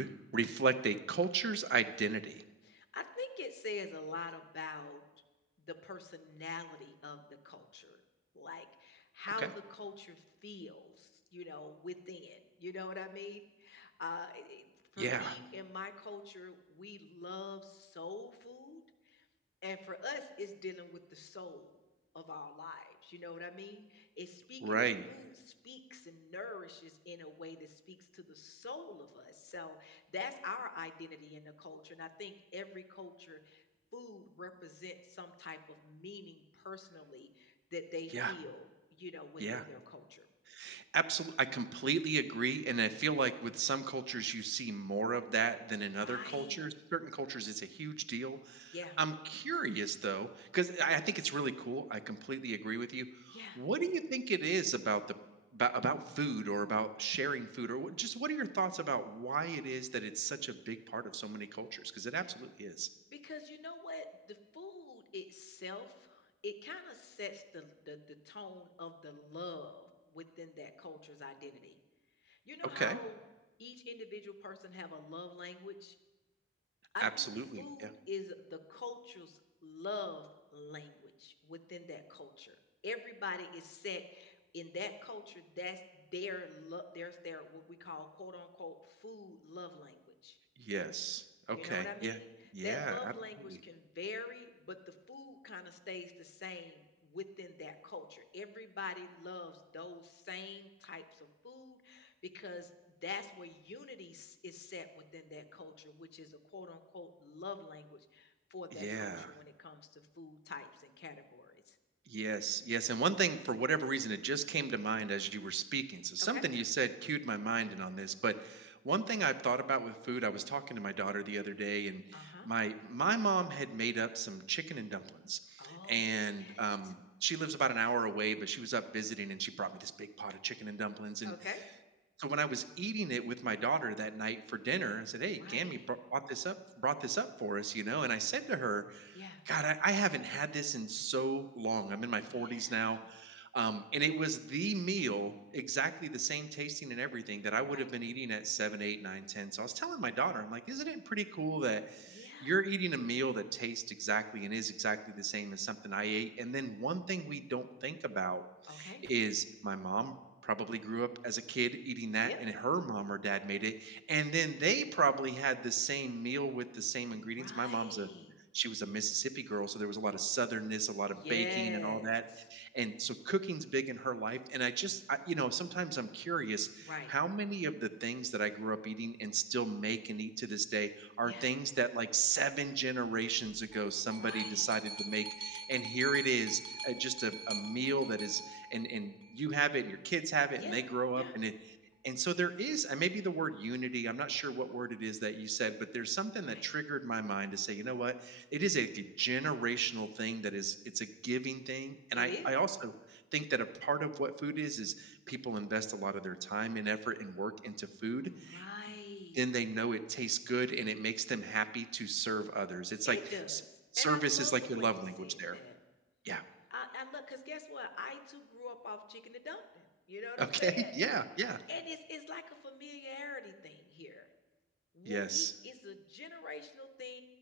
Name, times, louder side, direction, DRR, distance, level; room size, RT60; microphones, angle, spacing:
voice 1, 0.0-2.4 9.4-9.5 15.0-15.4 24.6-25.0 38.1-38.3 39.4-39.7 40.5-55.0 55.5-62.9 72.8-73.0 77.0-77.9 90.6-92.2 92.5-93.1 93.5-93.6 108.7-109.3 112.1-131.3 132.2-158.4 158.7-160.2 160.4-168.1 168.5-172.2 172.5-191.5 192.0-208.7 209.3-213.2 213.5-213.6 213.9-215.1 215.4-215.6 216.2-216.4 220.4-221.6 225.1-225.5, right 5 dB, 65° right, 13 dB, 0.5 m, -35 dB
voice 2, 2.6-5.0 5.6-8.0 8.3-19.2 19.6-21.8 22.1-24.8 25.1-33.6 33.9-38.7 39.0-40.3 46.0-46.7 48.7-49.0 53.3-53.6 63.1-71.8 72.2-73.2 73.6-76.0 76.9-80.3 80.5-82.6 82.8-90.4 91.5-102.7 103.0-111.8 116.2-116.4 122.1-122.5 125.6-126.1 126.4-126.9 131.2-131.6 135.3-135.9 139.1-139.4 142.3-143.1 147.6-147.9 152.1-152.5 158.7-159.1 162.2-162.4 167.1-168.3 171.1-172.2 176.8-177.1 181.2-181.5 184.2-184.7 190.6-190.8 191.1-191.4 196.4-196.7 202.1-202.6 208.1-209.5 213.0-213.6 214.0-215.8 216.7-220.9 221.7-224.3 224.9-227.2, left 4 dB, 65° left, 11 dB, 0.8 m, -45 dB
sound 1, 183.5-189.4 190.3-190.4, right 5 dB, 30° right, 0.7 m, -44 dB
12.5 x 9.5 x 5.7 m, 1.1 s
head